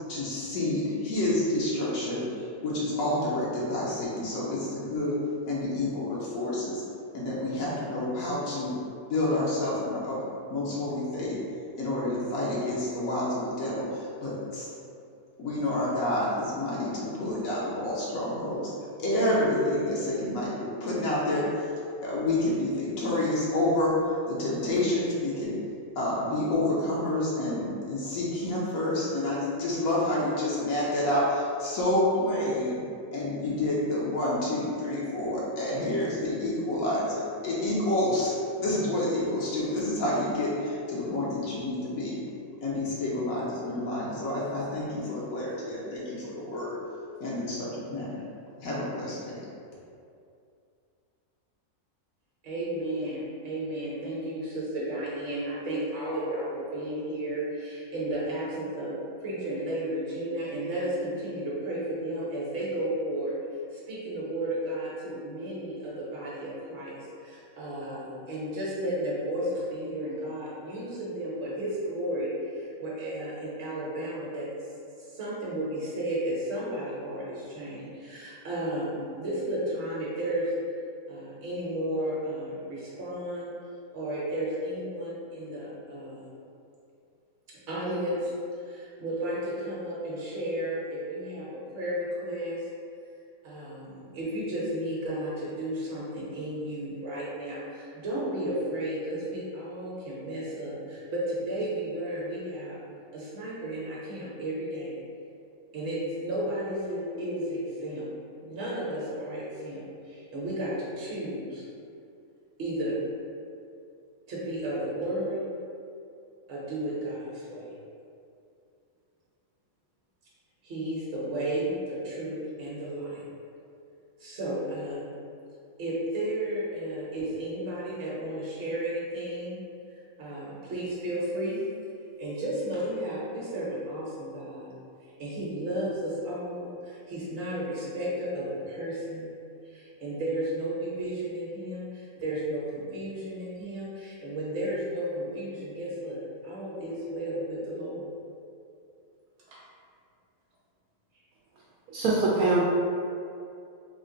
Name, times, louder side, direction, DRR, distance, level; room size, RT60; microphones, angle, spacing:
voice 1, 0.1-5.2 5.5-6.8 7.1-8.7 9.0-10.2 10.5-11.4 11.8-14.7 15.4-18.7 19.0-21.5 22.0-23.9 24.3-25.6 26.0-32.8 33.1-42.2 42.6-46.8 47.2-48.2 48.6-49.3, left 1 dB, 80° left, -6 dB, 1.1 m, -28 dB
voice 2, 52.4-63.3 63.7-74.5 75.0-80.5 81.1-83.5 83.9-86.3 87.5-88.3 88.6-92.7 93.4-102.8 103.1-105.0 105.7-108.1 108.4-111.6 112.6-113.0 114.3-115.5 116.5-117.7 120.6-123.2 124.2-125.2 125.8-129.6 129.9-131.6 132.2-134.7 135.0-139.3 139.6-148.1 149.5-149.6, right 1 dB, 55° right, -7 dB, 1.2 m, -33 dB
voice 3, 151.9-152.6, right 3 dB, 90° right, -6 dB, 1.1 m, -23 dB
3.7 x 2.1 x 3.7 m, 2.5 s
omnidirectional pair, 1.4 m